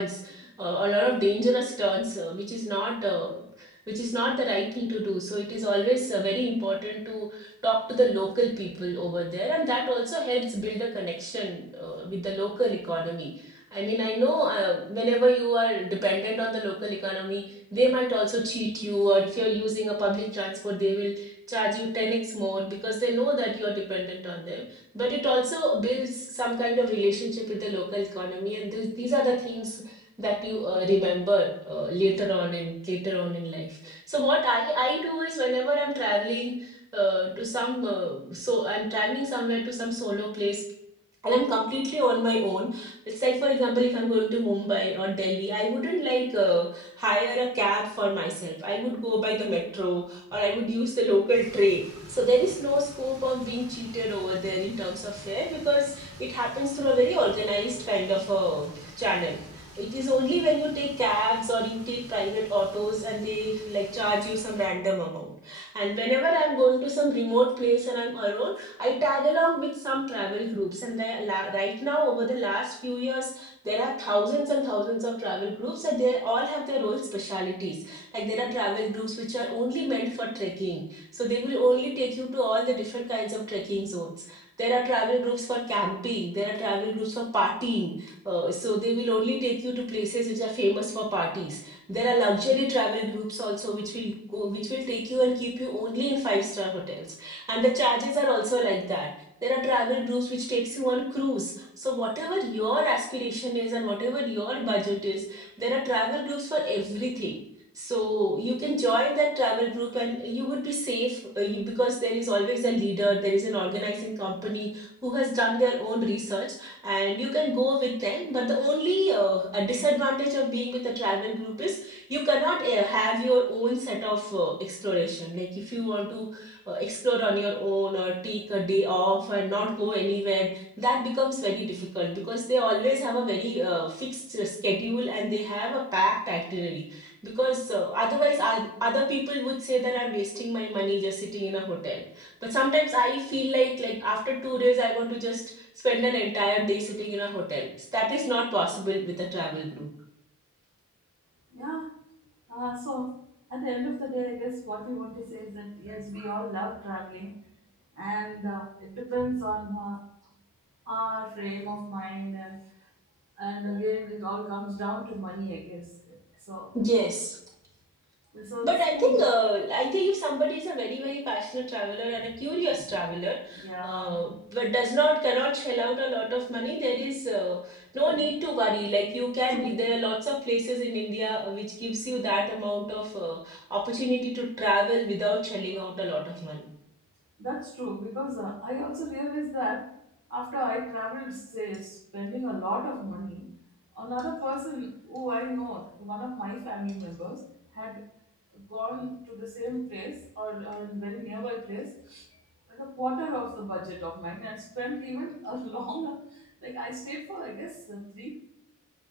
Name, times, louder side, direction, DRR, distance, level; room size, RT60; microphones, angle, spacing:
voice 1, 0.0-40.6 41.2-99.1 99.4-107.4 107.7-149.9 166.7-167.4 168.6-186.6, right 1 dB, 15° right, -1 dB, 0.6 m, -27 dB
sound 1, 51.3-64.7, equal, 90° right, 1.3 m, -47 dB
voice 2, 151.5-151.9 152.5-153.1 153.5-157.4 158.0-160.0 160.9-162.6 163.4-166.2 166.5-166.7 168.3-169.2 172.1-172.3 173.5-174.2 178.0-178.2 179.5-179.7 187.4-189.9 190.3-193.5 193.9-197.4 197.7-198.0 198.5-202.3 202.7-208.4, equal, 55° right, 1 dB, 0.8 m, -34 dB
6.0 x 2.3 x 2.3 m, 0.77 s
head